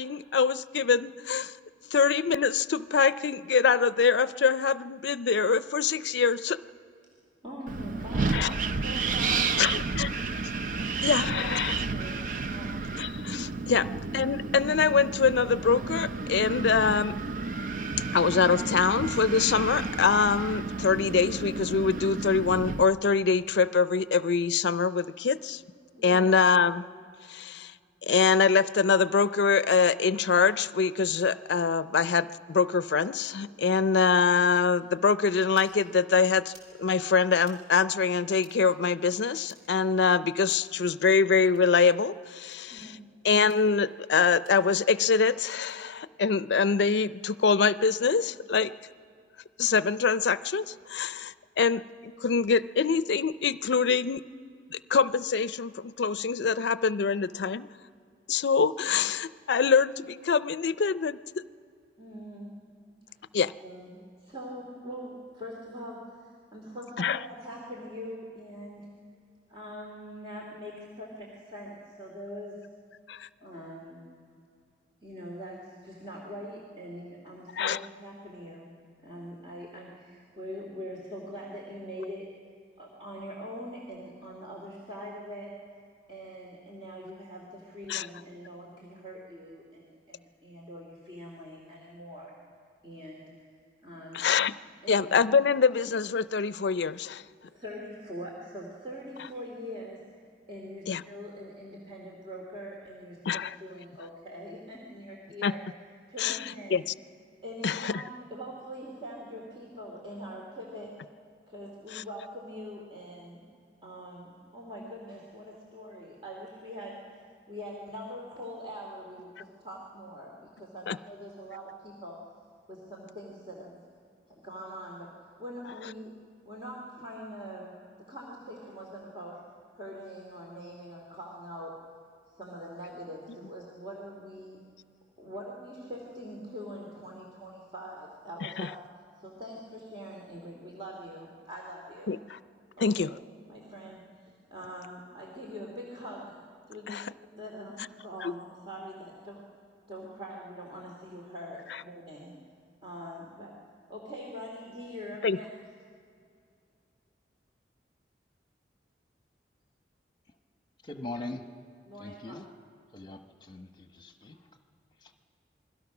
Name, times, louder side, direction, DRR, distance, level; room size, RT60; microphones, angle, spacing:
voice 1, 0.0-1.5 1.9-6.6 8.3-8.5 9.6-10.3 11.0-11.8 13.0-13.9 14.1-17.1 18.1-25.6 26.0-26.9 27.3-27.7 28.1-36.5 36.8-42.9 43.2-48.7 49.6-54.2 54.7-57.7 58.3-61.4 63.3-63.5 67.0-67.2 73.1-73.3 77.6-77.8 87.9-88.1 94.1-94.5 94.9-97.2 100.9-101.0 103.3-103.5 105.4-105.5 106.2-106.4 106.7-106.8 107.6-108.0 111.9-112.0 120.9-121.0 138.6-138.7 142.1-142.4 142.8-143.1 146.9-147.0 148.2-148.3 155.2-155.4, left 5 dB, 75° left, 16 dB, 0.5 m, -24 dB
voice 2, 7.4-10.2 10.8-12.7 13.6-13.9 25.9-26.3 42.7-43.0 62.0-62.5 63.1-63.2 63.6-68.9 69.5-72.7 73.4-74.1 75.0-78.7 79.0-82.3 82.8-85.8 86.1-92.3 92.8-93.5 93.8-94.2 94.8-95.1 97.4-100.2 100.5-105.6 106.1-106.8 107.4-110.9 111.5-113.4 113.8-122.2 122.7-123.8 124.3-125.1 125.4-126.1 126.5-127.7 128.1-129.4 129.8-131.8 132.3-134.6 135.2-138.8 139.2-142.1 142.8-143.2 143.5-146.4 146.7-147.1 147.3-149.4 149.9-152.3 152.8-153.5 153.9-155.5 161.9-162.5, equal, 30° right, -3 dB, 2.4 m, -43 dB
Wind, 7.7-22.8, right 4 dB, 45° right, 0.5 m, -32 dB
sound 1, 34.5-34.6 35.5-35.7 36.5-36.7 37.4-37.6 38.4-38.6 39.4-39.6 40.4-40.7 41.5-41.6 42.5-42.6 43.4-43.6 44.4-44.6 45.6-45.8, right 2 dB, 85° right, 4.5 m, -54 dB
voice 3, 160.8-161.4 162.0-162.5 162.9-164.4 165.0-165.1, left 2 dB, 25° left, 6 dB, 1.3 m, -41 dB
27.5 x 21.5 x 6.0 m, 2.4 s
head